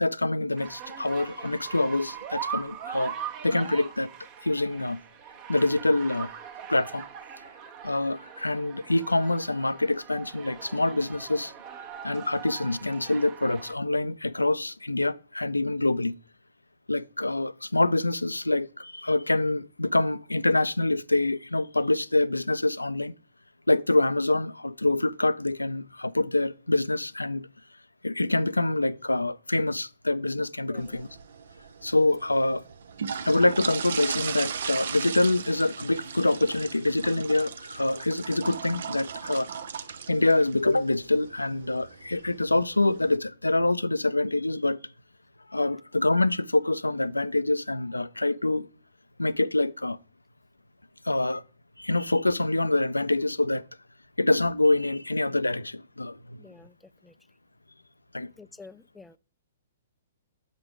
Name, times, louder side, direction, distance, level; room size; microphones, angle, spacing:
voice 1, 0.0-3.1 3.4-4.1 4.4-5.0 5.5-6.3 6.7-7.0 7.8-11.5 12.0-16.1 16.9-23.1 23.7-27.5 28.0-31.1 31.8-32.6 33.2-39.5 40.1-44.8 45.5-48.7 49.2-50.0 51.0-51.4 51.8-53.6 54.2-56.4 58.1-58.3, left 2 dB, 90° left, 0.4 m, -25 dB
sound 1, 0.6-13.7, right 8 dB, 40° right, 1.1 m, -41 dB
voice 2, 30.6-31.0 56.4-57.2 58.4-59.2, left 4 dB, 5° left, 0.3 m, -50 dB
sound 2, 30.8-43.2, right 7 dB, 65° right, 0.6 m, -37 dB
7.3 x 5.2 x 4.6 m
figure-of-eight pair, 120°, 0 cm